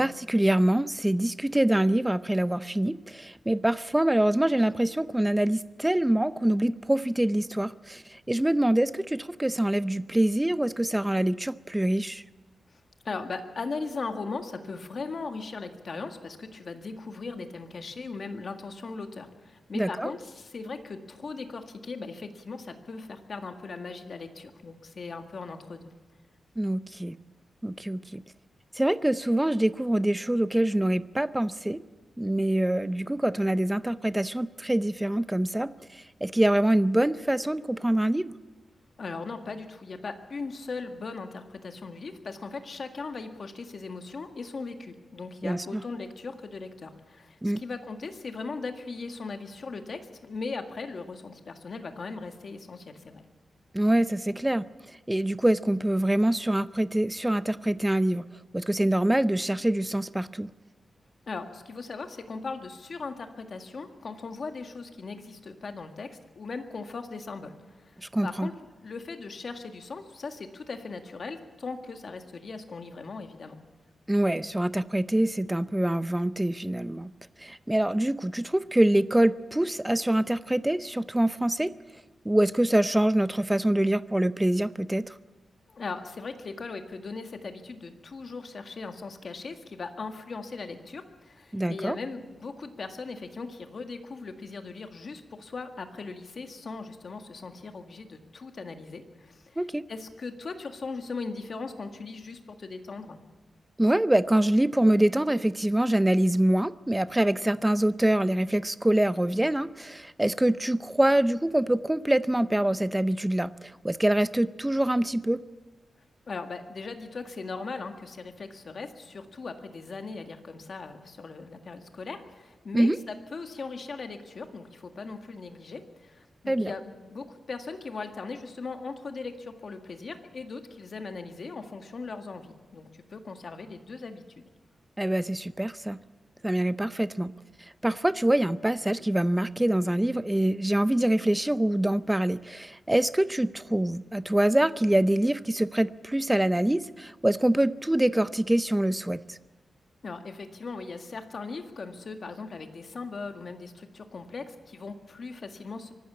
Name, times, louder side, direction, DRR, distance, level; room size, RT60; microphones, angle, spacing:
voice 1, 0.0-12.2 19.7-20.1 26.6-27.2 27.6-28.2 28.8-31.8 32.2-35.7 36.2-38.3 45.4-45.8 47.4-47.6 53.7-54.6 55.1-58.2 58.5-60.5 68.0-68.5 74.1-77.1 77.4-81.7 82.2-85.1 91.5-92.0 99.6-99.9 103.8-115.4 122.7-123.0 126.5-126.7 135.0-136.0 136.4-137.3 137.8-149.4, right 1 dB, 10° right, 15 dB, 0.6 m, -25 dB
voice 2, 12.7-25.9 39.0-53.2 61.3-68.5 68.8-73.6 85.7-103.2 116.3-134.5 150.0-155.9, left 4 dB, 55° left, 6 dB, 1.8 m, -39 dB
24.0 x 12.5 x 8.5 m, 1.2 s
wide cardioid pair, 110°, 0 cm